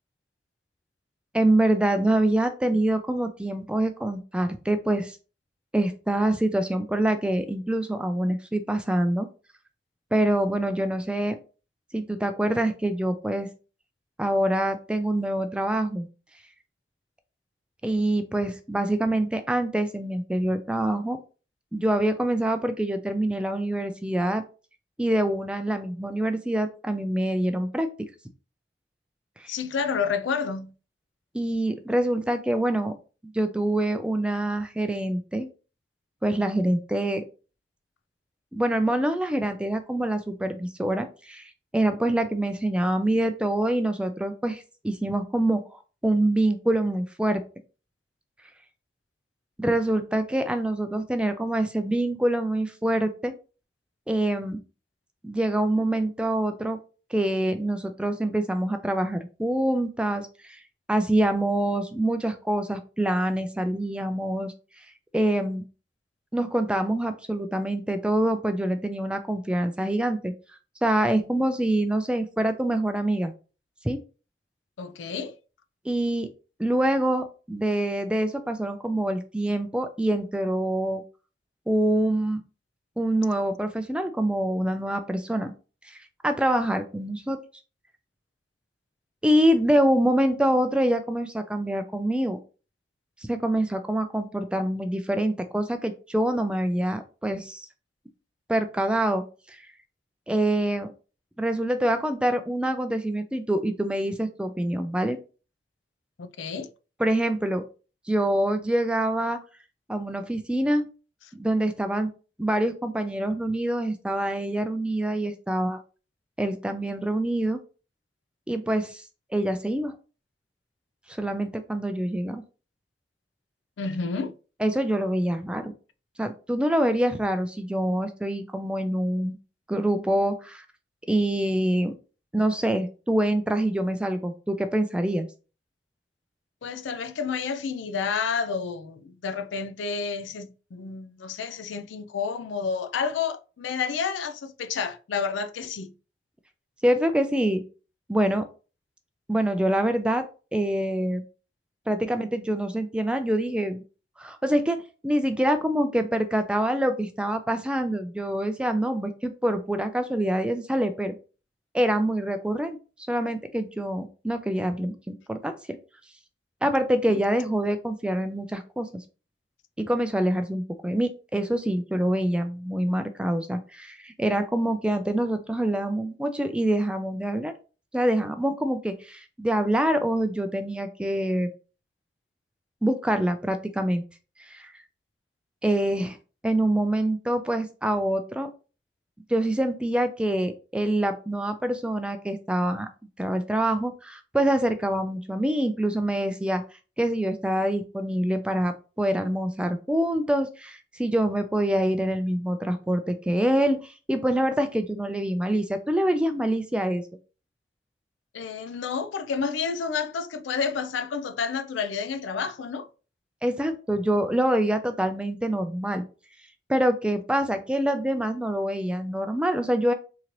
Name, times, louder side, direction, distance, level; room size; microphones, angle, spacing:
voice 1, 1.3-5.2 5.7-9.3 10.1-11.4 11.9-13.5 14.2-16.1 17.8-21.2 21.7-24.4 25.0-27.9 29.4-29.5 31.3-33.0 33.3-35.5 36.2-37.2 38.5-47.4 49.6-53.3 54.1-54.6 55.2-56.8 57.1-60.6 60.9-64.5 65.1-65.6 66.3-70.3 70.8-73.3 73.8-74.0 75.9-76.3 76.6-81.0 81.7-82.4 83.0-85.5 85.8-86.0 86.2-87.4 89.2-92.4 93.3-97.7 98.5-99.6 100.3-100.9 101.4-105.2 107.0-107.6 108.1-109.4 109.9-110.8 111.3-112.1 112.4-115.8 116.4-117.6 118.5-119.0 119.3-119.9 121.1-122.4 124.6-125.7 126.2-129.4 129.7-130.6 131.1-131.9 132.3-135.3 146.8-147.6 148.1-148.4 149.3-150.2 150.5-151.2 151.9-153.8 154.2-154.8 155.0-161.1 161.7-162.8 163.1-165.8 166.6-168.9 169.8-177.5 177.9-181.5 182.8-184.0 184.5-184.7 185.6-186.2 186.4-188.5 189.3-192.9 193.2-196.6 197.0-207.0 213.4-216.0 216.7-219.9, right 1 dB, 5° right, 0.3 m, -25 dB
voice 2, 29.5-30.7 74.8-75.3 106.2-106.7 123.8-124.4 136.6-145.9 167.1-167.2 208.3-212.9, left 5 dB, 85° left, 0.4 m, -30 dB
3.7 x 2.9 x 3.0 m
head